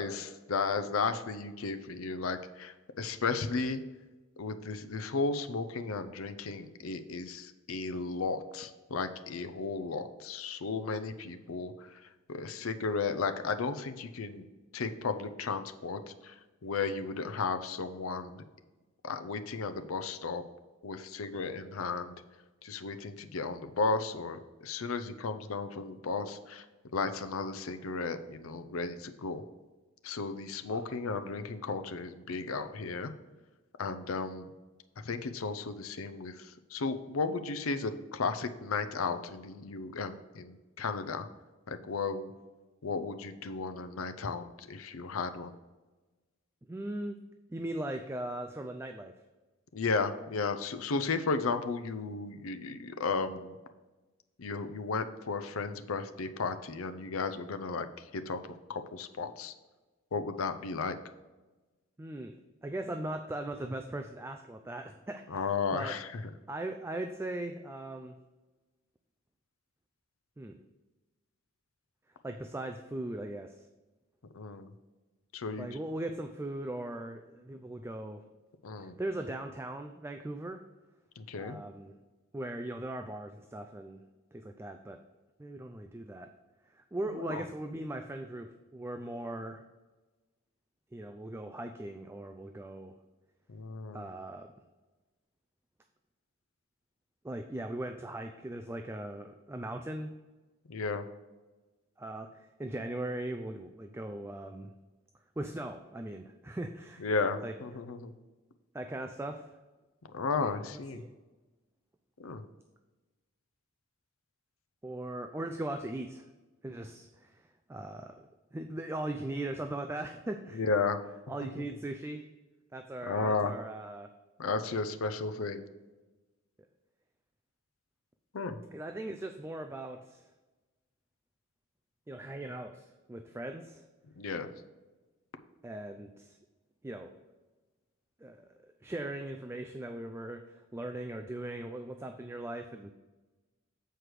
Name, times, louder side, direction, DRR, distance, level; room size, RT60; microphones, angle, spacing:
voice 1, 0.0-3.8 4.4-12.0 12.3-14.5 14.7-16.3 16.6-18.4 19.0-20.4 20.8-22.2 22.6-26.6 26.9-29.4 30.0-33.1 33.8-34.5 35.0-41.3 41.7-42.3 42.8-45.5 49.7-53.6 54.4-58.4 58.7-59.5 60.1-61.0 65.3-66.2 74.3-74.7 75.3-75.7 78.6-79.0 81.2-81.6 87.2-87.4 93.5-94.1 100.7-101.0 107.0-108.1 110.1-111.0 112.2-112.4 120.5-121.0 123.0-123.5 124.4-125.6 128.3-128.6 134.1-134.5, left 4 dB, 85° left, 9 dB, 0.6 m, -34 dB
voice 2, 46.7-47.2 47.5-49.1 62.0-62.3 62.6-66.0 66.5-68.2 70.4-70.6 72.2-73.5 75.6-78.2 78.8-80.6 81.4-82.0 82.3-84.0 84.3-85.0 85.4-86.3 86.7-89.6 90.9-92.9 93.9-94.5 97.2-100.1 102.0-104.7 105.4-107.1 107.4-107.6 108.7-109.5 110.4-111.1 114.8-116.2 116.6-120.6 121.3-122.2 122.7-124.1 128.7-130.2 132.1-133.8 135.6-136.4 136.8-137.2 138.2-138.5 138.8-142.9, right 1 dB, 10° right, 6 dB, 0.3 m, -39 dB
7.8 x 4.7 x 4.9 m, 1.2 s
head